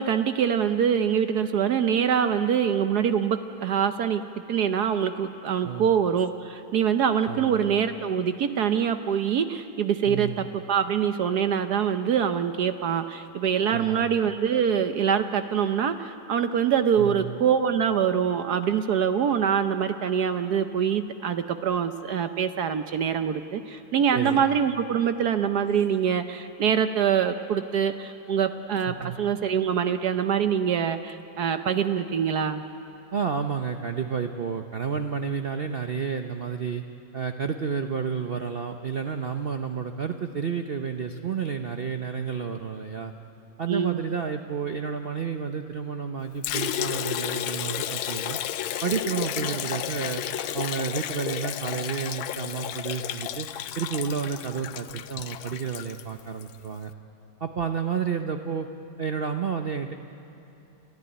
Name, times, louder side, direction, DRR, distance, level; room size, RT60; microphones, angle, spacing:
voice 1, 0.0-32.6 43.7-44.0, right 8 dB, 65° right, 9 dB, 1.1 m, -24 dB
voice 2, 7.3-7.6 10.1-10.4 13.7-14.1 17.0-17.4 24.1-24.4 28.9-29.2 33.1-36.8 37.1-43.1 43.6-48.4 48.8-50.2 50.5-53.5 53.7-56.9 57.4-58.7 59.0-59.9, right 6 dB, 80° right, 6 dB, 0.5 m, -30 dB
Liquid, 46.4-56.5, left 11 dB, 80° left, 1.5 m, -32 dB
29.5 x 13.5 x 9.9 m, 2.9 s
omnidirectional pair, 2.2 m